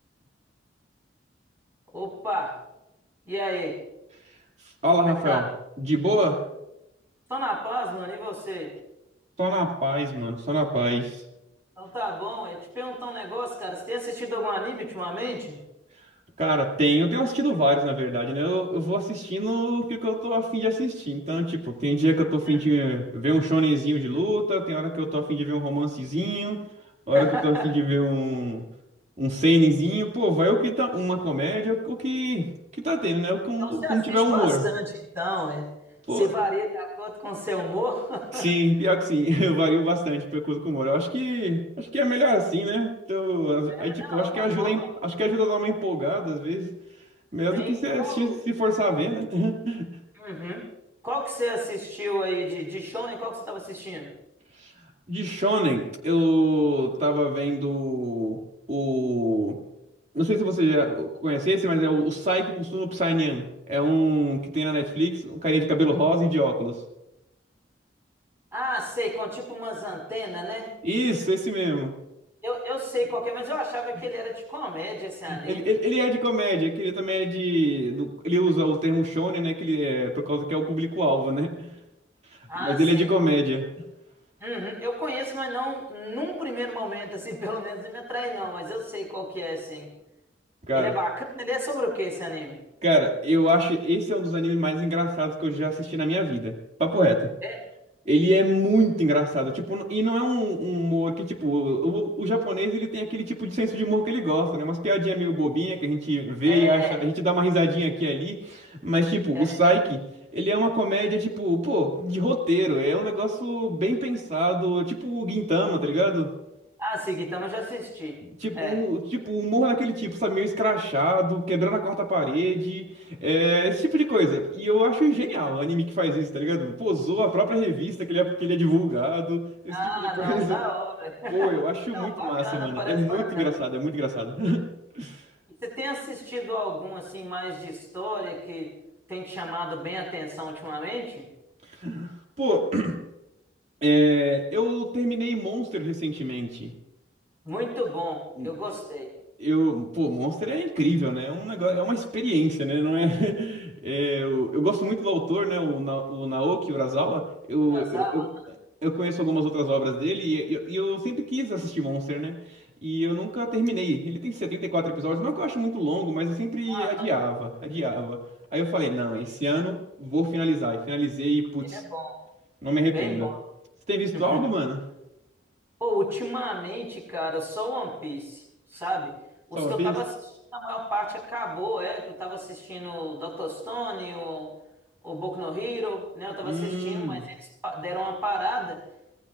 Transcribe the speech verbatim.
Opa! E aí? Fala, Como é que tá? Rafael. De boa? Tô na paz, mano, e você? Só na paz, mano. Só na paz. Então tá bom, eu te perguntar um negócio, cara. Você tem assistido algum anime ultimamente? Cara, tenho, eu tenho assistido vários, na verdade, né? Eu, eu vou assistindo o que que eu tô afim de assistir. Então, tipo, tem dia que eu tô afim de ver um shonenzinho de luta, tem hora que eu tô afim de ver um romancezinho, hora que eu tô afim de ver um, um seinenzinho. Pô, vai o que tá, uma comédia, o que, que tá tendo, né? Então Como, você como tiver assiste humor. bastante, então, é? Você Pô, varia de acordo com o seu humor? sim, pior que sim, eu vario bastante de acordo com o humor. Eu acho que, acho que é melhor assim, né? Então, aí, É, tipo, acho que não, é ajuda, em- bom. acho que ajuda a dar uma empolgada, às vezes. Melhor do que Sim, você assistir, qual, se forçar a ver, né? uhum. Qual que você assistiu aí de, de Shonen? Qual que você estava assistindo? De Shonen, eu tava vendo o. Não sei se você já conhece esse, mas é o Saiki Kusuno Psy-Nyan. É um que tem na Netflix, um carinha de cabelo rosa e de óculos. Ah, sei, com tipo umas antenas, né? Isso, esse mesmo. Eu, eu sei qual que é, mas eu achava que ele era de comédia, esse Ele, ele- anime. ele é de comédia, que ele também é de. do- Ele usa o termo shonen, né? Que ele é, por causa que é o público-alvo, né? Ah, Mas ele é de sim. comédia. Uhum, eu conheço, mas não num primeiro momento, assim, pelo menos não me atrai não, mas eu sei qual que é, assim. Ele é Cara, bacana, ele é sobre o que esse anime? cara, eu acho esse é um dos animes mais engraçados que eu já assisti na minha vida. Papo reto. Ele é muito engraçado, tipo, e não é um, um humor que, tipo, o, o- o japonês ele tem aquele tipo de senso de humor que ele gosta, né? Umas piadinhas meio bobinha que a gente vê e acha, a gente É, dá uma risadinha aqui e ali, mas, tipo, o é, Psyche, ele é uma comédia, tipo, pô, de roteiro, é um negócio bem pensado, tipo o Gintama, tá ligado? ah, sim, então eu já assisti. Tipo, um- É, tipo, humor daquele tipo, sabe, meio escrachado, quebrando a quarta parede, é, esse tipo de coisa. E eu acho genial o anime que faz isso, tá ligado? Pô, zoa a própria revista que ele é, que ele é divulgado, esse tipo de ah, não, coisa. da hora. Pô, eu acho Não, muito massa, bacana, mano. É parece muito bacana. engraçado, é muito engraçado. E você tem assistido algum, assim, mais de história que tem te chamado bem a atenção ultimamente? Pô, é, eu terminei Monster recentemente. Muito bom, eu gostei. Eu, pô, Monster é incrível, né? É um negócio, é uma experiência, né? Não é, é, eu, eu gosto muito do autor, né? O, Na- o Naoki Urasawa. Eu, eu, eu, Urasawa? eu conheço algumas outras obras dele e eu, e eu sempre quis assistir Monster, né? E eu nunca terminei. Ele tem setenta e quatro episódios, não que eu acho muito longo, mas eu sempre Aham, adiava, adiava. Aí eu falei, não, esse ano vou finalizar. E finalizei e, ele é putz, bom, não me bem arrependo. bom. Você tem visto algo, Uhum. mano? Pô, ultimamente, cara, só One Piece, sabe? Só Os que uma eu tava vez? assistindo, a maior parte acabou, é. Eu tava assistindo o doutor Stone, o, o Boku no Hero, né? Eu tava assistindo, mas Hum. eles pa- deram uma parada.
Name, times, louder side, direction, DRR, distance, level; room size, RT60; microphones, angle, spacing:
voice 1, 1.9-2.6 3.3-3.8 5.0-5.4 7.3-8.7 11.8-15.6 22.5-22.6 27.1-27.6 33.6-35.7 36.1-38.5 43.7-44.9 47.5-48.4 50.2-50.6 51.0-54.1 68.5-70.7 72.4-75.7 82.5-83.1 84.4-89.9 90.7-92.6 97.4-97.5 106.4-107.0 109.3-109.6 116.8-118.2 118.5-118.8 129.7-131.5 131.9-133.5 135.6-138.7 139.1-141.2 147.4-149.1 157.7-158.4 166.7-167.1 171.7-172.1 172.9-173.4 174.1-174.4 175.8-178.4 178.7-179.1 179.5-180.1 180.5-184.5 185.0-188.8, equal, 15° right, 0 dB, 5.0 m, -31 dB
voice 2, 4.8-5.5 5.8-6.4 9.4-11.2 16.4-26.6 27.1-28.6 29.2-34.6 36.1-36.3 38.3-46.7 47.3-49.9 54.6-54.7 55.1-58.4 58.7-59.6 60.1-66.8 70.8-71.9 75.3-81.7 82.6-83.7 90.7-90.9 92.8-97.3 98.1-110.0 110.3-116.3 118.2-130.6 131.3-134.6 134.9-135.2 141.8-142.1 142.4-143.0 143.8-146.7 148.4-148.5 149.4-158.3 158.8-162.4 162.8-168.2 168.5-171.8 172.6-173.3 173.9-174.8 179.6-179.9 186.4-187.3, equal, 40° right, 1 dB, 2.3 m, -25 dB
25.5 x 18.0 x 2.5 m, 0.91 s
head